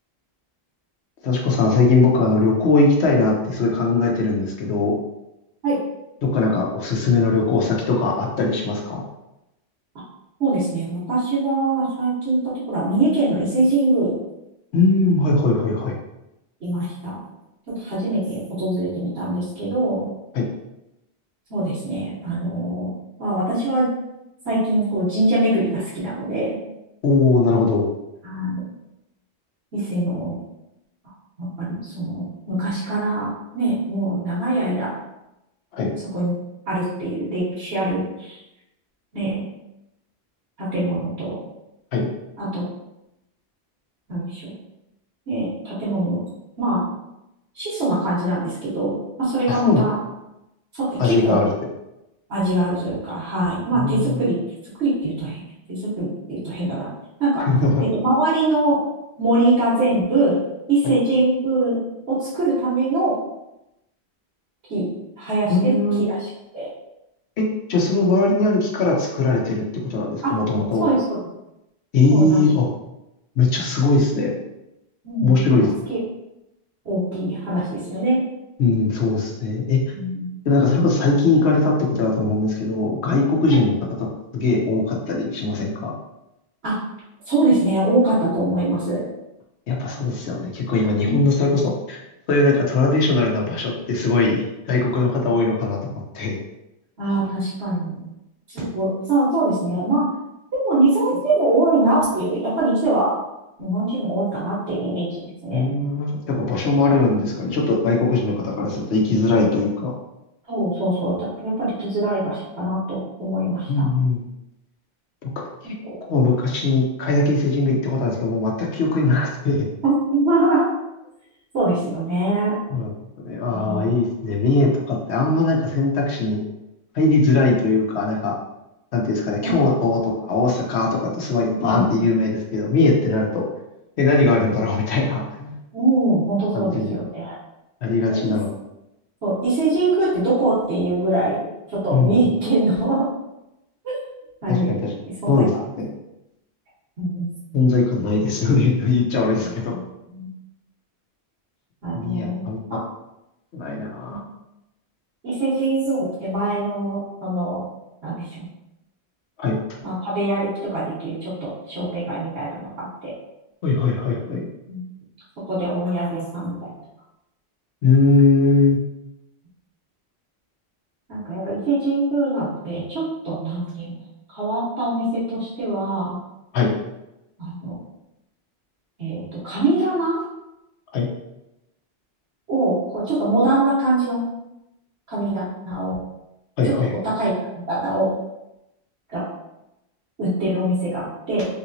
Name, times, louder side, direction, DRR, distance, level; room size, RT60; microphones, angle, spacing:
voice 1, 1.2-4.9 6.3-9.0 14.7-16.0 20.3-20.4 27.0-27.9 35.7-35.9 41.9-42.1 49.6-49.8 51.0-51.5 53.8-54.2 57.4-57.7 60.8-60.9 65.5-66.1 67.4-70.8 71.9-72.7 73.4-74.3 75.2-75.7 78.6-79.8 80.5-83.7 84.3-85.9 89.7-92.0 92.3-96.4 105.5-109.9 113.7-114.2 115.2-115.3 115.6-115.7 116.1-119.7 122.7-122.9 123.2-126.4 126.9-128.3 128.9-133.4 134.0-135.6 136.5-136.9 137.8-138.5 141.9-142.2 144.5-144.8 145.3-145.5 145.8-145.9 147.5-149.7 151.9-152.8 153.5-154.2 159.4-159.6 163.6-164.5 167.8-168.8 176.5-176.7 180.9-181.1 186.6-186.9, left 3 dB, 85° left, -1 dB, 1.0 m, -20 dB
voice 2, 10.4-14.1 16.6-17.2 17.7-20.1 21.5-22.9 23.2-23.9 24.4-26.6 28.2-28.6 29.7-30.3 31.4-35.0 36.1-36.3 36.7-38.4 39.1-39.4 40.6-41.4 42.4-42.6 44.1-44.6 45.3-46.2 46.6-46.8 47.5-50.0 50.7-51.4 52.3-54.4 54.8-55.4 55.7-56.9 57.2-57.5 57.8-58.8 59.2-60.4 60.7-61.8 62.1-63.1 64.7-64.9 65.2-65.8 66.2-66.3 66.5-66.7 70.2-70.3 70.8-71.2 72.1-72.6 75.0-75.6 75.9-76.0 76.8-78.2 79.9-80.3 83.5-83.6 86.6-86.7 87.2-89.0 91.0-91.2 95.2-95.3 97.0-98.0 98.5-100.0 100.5-103.2 103.6-105.6 110.5-113.9 115.8-115.9 119.8-120.7 121.5-122.5 123.5-123.9 129.5-129.7 131.5-131.9 135.7-137.3 138.1-138.3 139.2-143.0 143.8-144.0 144.4-144.7 145.2-145.4 147.0-147.3 149.7-149.8 150.1-150.3 151.8-152.8 154.1-154.2 155.2-157.6 158.0-158.4 159.8-163.1 164.7-164.8 165.5-166.7 171.1-174.0 174.3-176.1 177.4-177.8 179.0-180.2 182.5-184.2 185.1-186.0 186.6-186.7 187.0-188.1 189.1-189.2 190.2-191.5, right 2 dB, 85° right, -10 dB, 1.5 m, -23 dB
3.4 x 2.9 x 2.6 m, 0.90 s
omnidirectional pair, 1.1 m